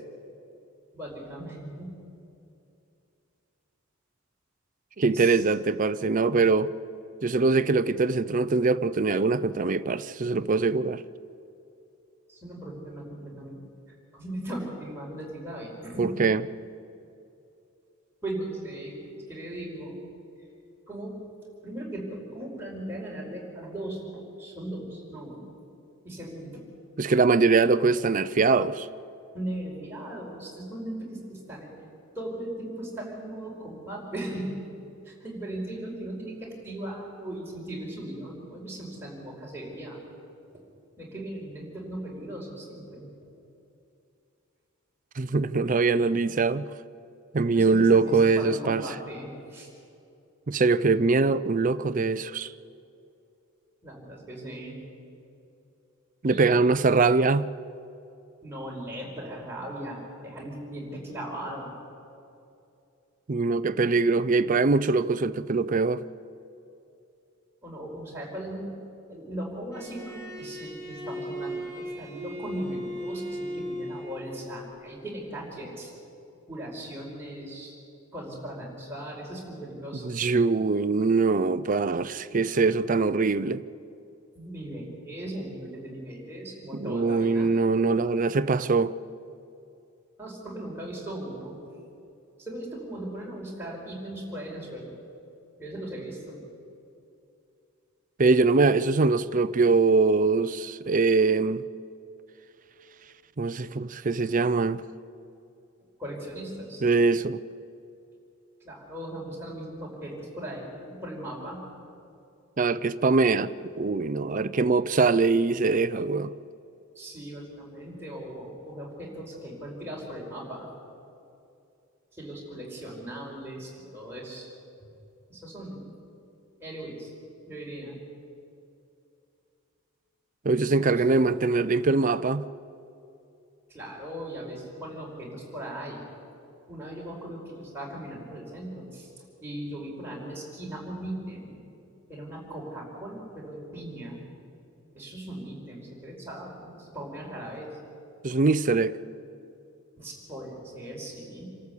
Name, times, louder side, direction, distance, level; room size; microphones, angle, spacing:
voice 1, 0.9-2.0 5.0-5.4 12.3-13.6 14.1-16.1 18.2-20.0 20.9-21.2 21.6-25.5 26.0-26.6 29.3-31.7 32.1-34.5 35.0-40.0 41.0-43.3 47.4-49.7 53.8-54.8 56.2-56.5 58.4-61.7 67.6-68.7 69.1-75.9 76.5-77.8 78.1-80.1 84.3-87.5 90.2-91.6 92.4-95.0 95.6-96.4 106.0-106.8 108.6-111.6 116.9-120.7 122.1-124.5 125.3-125.9 126.6-127.1 127.5-128.0 130.8-131.0 133.7-136.0 136.7-139.1 139.4-141.6 142.1-144.2 144.9-147.8 150.0-151.5, right 1 dB, 10° right, 5.0 m, -38 dB
voice 2, 5.0-6.7 7.2-11.0 16.0-16.4 27.0-28.9 45.2-46.7 47.3-48.8 50.5-52.5 56.2-57.5 63.3-66.0 80.0-83.6 86.7-88.9 98.2-101.6 103.4-104.8 106.8-107.4 112.6-116.3 130.4-132.5 148.2-149.0, right 4 dB, 40° right, 0.5 m, -23 dB
Bowed string instrument, 69.7-74.5, equal, 15° left, 5.6 m, -37 dB
27.5 x 13.0 x 8.4 m
head